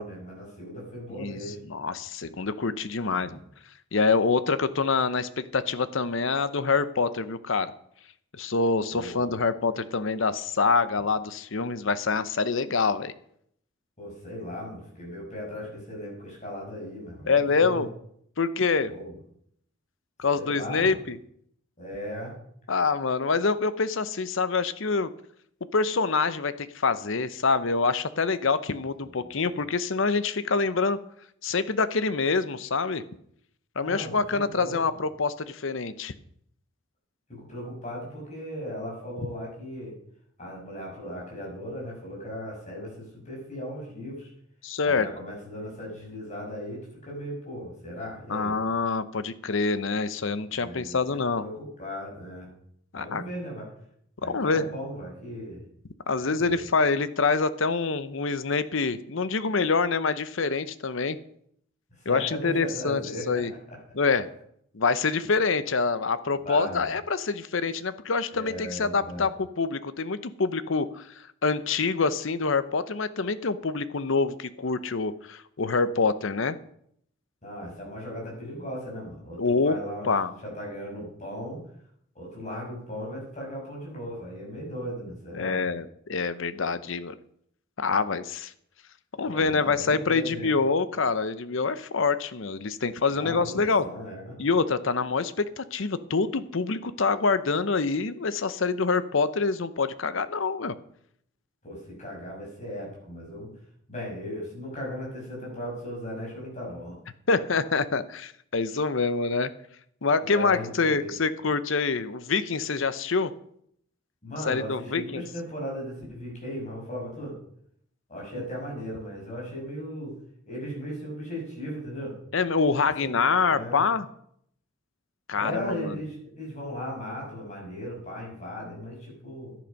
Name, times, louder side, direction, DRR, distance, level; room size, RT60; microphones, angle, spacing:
voice 1, 0.0-1.6 3.1-3.4 8.9-9.4 14.0-17.9 18.9-19.1 20.3-20.9 21.8-22.4 29.0-29.5 33.8-34.9 37.3-39.9 40.4-44.3 44.8-48.6 50.5-51.0 51.4-52.5 52.9-53.7 54.2-55.6 56.2-56.6 62.0-63.4 66.4-66.9 68.3-69.3 77.4-81.6 82.1-85.6 89.2-90.5 93.1-94.4 101.6-103.5 103.9-107.0 110.2-111.1 114.2-117.4 118.1-120.1 120.5-122.1 123.0-123.8 125.3-129.6, equal, 35° left, -3 dB, 6.5 m, -37 dB
voice 2, 1.7-3.4 3.9-7.7 8.4-13.1 17.3-17.9 18.4-18.9 20.2-21.2 22.7-25.1 25.7-31.0 31.4-33.0 33.8-36.1 44.6-45.1 48.3-51.4 52.9-53.2 54.3-54.7 56.1-61.2 62.1-63.5 64.0-64.3 64.7-71.1 71.4-76.6 79.4-79.8 80.0-80.3 85.3-87.1 87.8-88.5 89.2-93.9 94.4-100.7 107.3-109.5 110.0-113.3 114.5-115.2 122.3-124.1 125.3-125.9, left 4 dB, 65° left, 14 dB, 0.7 m, -26 dB
11.5 x 10.5 x 5.3 m, 0.67 s
head